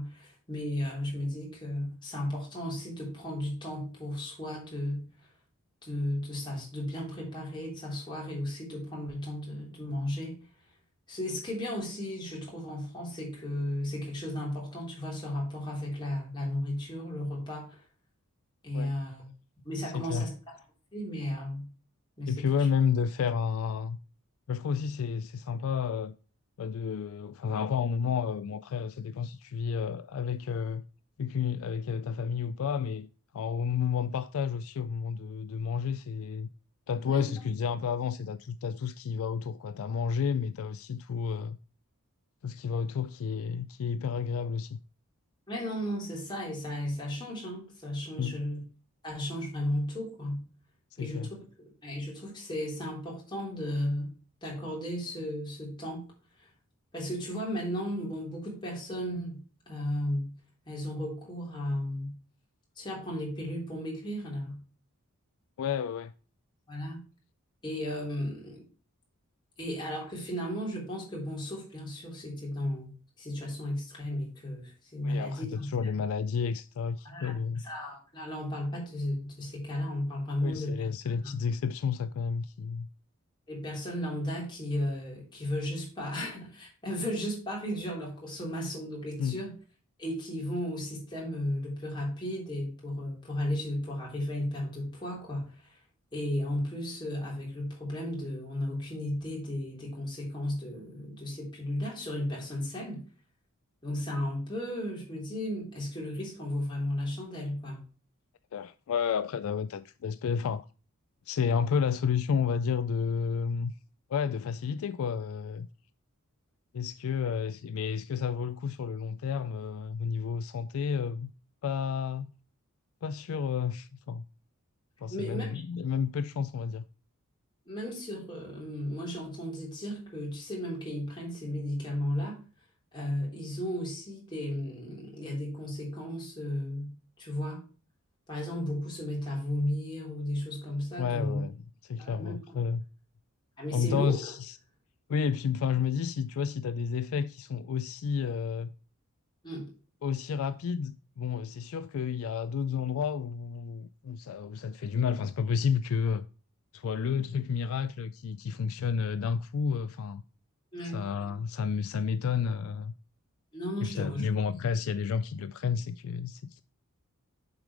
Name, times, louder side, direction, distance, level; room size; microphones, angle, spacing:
voice 1, 0.0-5.1 5.8-10.4 11.1-17.8 18.6-19.3 19.6-20.3 20.9-21.7 22.2-22.7 37.0-37.4 45.5-48.6 49.0-50.5 51.0-54.1 54.4-56.1 56.4-56.5 56.9-59.4 59.7-60.3 60.6-62.1 62.8-64.6 66.7-67.0 67.6-68.7 69.6-72.9 73.2-75.7 77.0-80.8 81.2-81.4 83.5-89.5 90.0-95.8 96.1-103.0 103.8-107.8 125.1-125.6 127.6-132.4 132.9-137.6 138.3-141.4 142.0-142.6 143.6-144.3 149.4-149.6 160.7-161.0 163.5-164.3, left 1 dB, 20° left, 3.2 m, -34 dB
voice 2, 19.9-20.3 22.3-24.0 24.5-26.1 26.6-30.8 31.2-33.1 33.3-36.5 36.9-41.6 42.4-44.8 48.2-48.4 51.0-51.3 65.6-66.1 75.0-77.6 80.4-82.9 89.2-89.4 108.5-110.6 111.3-113.7 114.1-115.7 116.7-121.3 121.6-122.3 123.0-124.2 125.0-126.8 141.0-141.6 141.9-142.8 143.7-144.5 145.1-148.7 150.0-156.3 156.7-160.2 160.9-162.9 163.8-166.6, left 6 dB, 65° left, 0.3 m, -31 dB
7.3 x 5.0 x 4.8 m
head